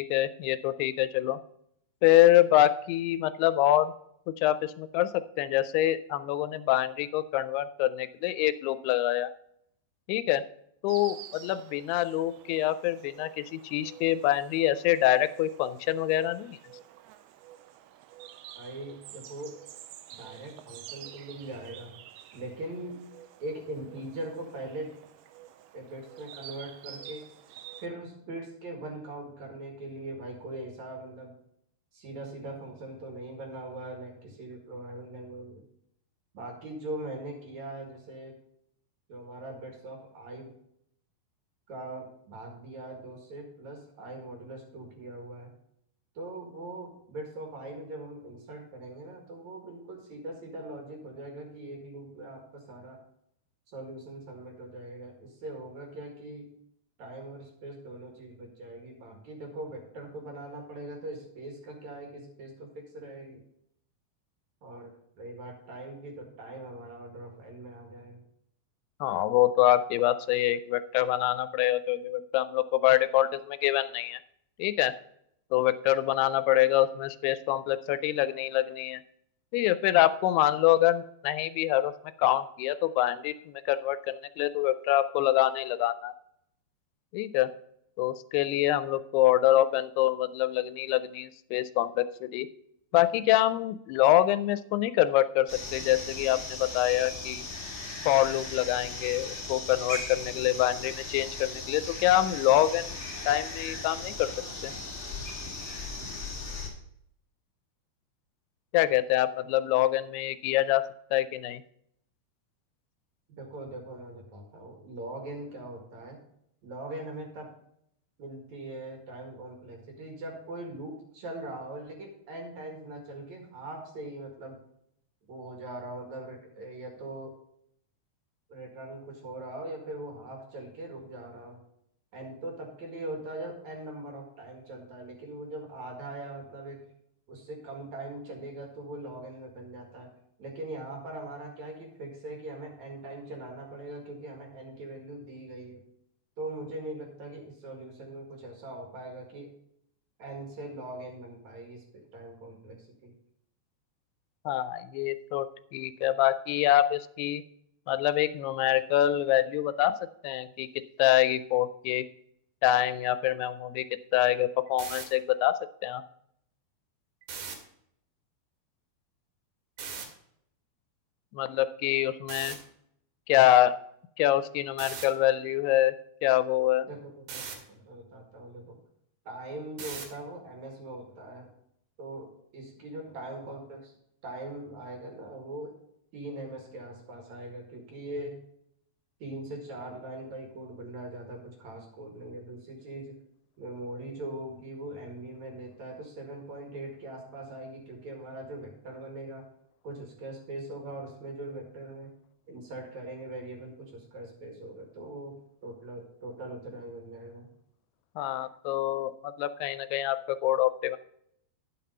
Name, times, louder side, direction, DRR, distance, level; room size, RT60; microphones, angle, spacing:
voice 1, 0.0-1.4 2.0-3.9 4.4-9.3 10.1-10.4 10.8-16.6 69.0-74.2 74.6-74.9 75.5-79.0 79.5-81.9 82.2-86.1 87.1-87.5 88.0-92.5 92.9-97.4 98.1-102.9 103.3-104.3 104.6-104.7 108.7-110.8 111.1-111.6 154.5-155.5 155.7-157.4 157.9-160.0 160.2-160.7 161.0-162.0 162.6-163.9 164.1-166.0 171.3-172.6 173.3-173.8 174.2-175.9 176.2-176.9 208.2-211.0, left 14 dB, 85° left, 14 dB, 2.6 m, -25 dB
Insect, 10.9-27.9, right 12 dB, 85° right, 2.7 m, -49 dB
voice 2, 18.5-19.6 20.2-22.0 22.3-23.0 23.4-24.9 25.7-27.3 27.8-31.3 31.9-35.6 36.3-38.3 39.1-40.5 41.7-45.5 46.1-53.0 53.7-56.5 57.0-63.4 64.6-68.2 113.4-116.2 116.6-117.5 118.2-124.6 125.3-127.3 128.5-131.6 132.1-136.8 137.3-140.1 140.4-145.8 146.4-149.5 150.2-153.1 176.9-178.8 179.2-181.5 182.0-184.0 184.2-185.8 186.1-188.3 189.2-193.1 193.6-199.5 199.8-202.1 202.5-205.4 205.6-207.5, right 1 dB, 55° right, 3 dB, 2.8 m, -41 dB
sound 1, 95.5-106.7, left 3 dB, 40° left, 0.9 m, -38 dB
sound 2, 164.7-165.0 167.2-167.5 169.8-170.0 172.3-172.5 174.8-175.0 177.3-177.6 179.8-180.2, right 6 dB, 70° right, 3.3 m, -38 dB
10.5 x 5.9 x 5.4 m, 0.73 s
omnidirectional pair, 4.6 m